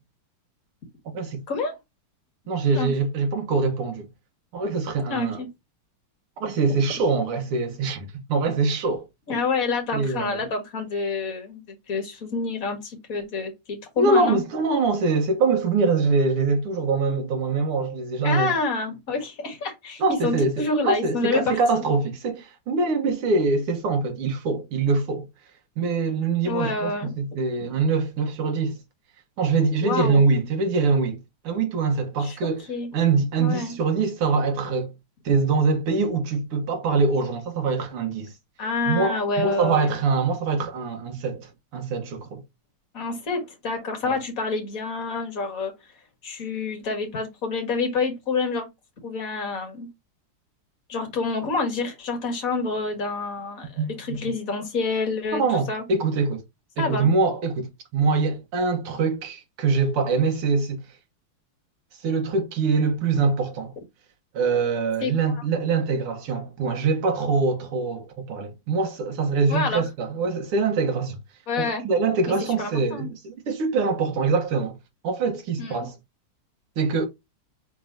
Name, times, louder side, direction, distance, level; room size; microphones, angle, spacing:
voice 1, 2.5-4.1 4.5-5.4 6.4-9.1 9.9-10.4 14.0-18.5 20.0-25.3 25.8-28.8 29.4-34.9 35.3-38.3 38.9-42.4 44.0-44.2 53.8-54.2 55.3-56.4 56.8-60.9 62.0-63.7 64.3-71.2 71.6-74.8 75.0-76.0 76.8-77.1, right 4 dB, 75° right, 2.1 m, -24 dB
voice 2, 5.1-5.5 6.7-6.8 9.3-14.4 18.2-21.4 21.8-21.9 26.4-27.4 29.8-30.2 32.2-32.9 33.4-33.7 38.6-40.0 42.9-45.7 46.2-48.7 49.0-49.9 50.9-55.4 55.7-55.8 56.8-57.1 65.0-65.1 69.5-69.8 71.5-71.8 72.6-73.1 75.6-75.9, left 3 dB, 40° left, 1.8 m, -28 dB
5.4 x 3.7 x 2.7 m
omnidirectional pair, 2.4 m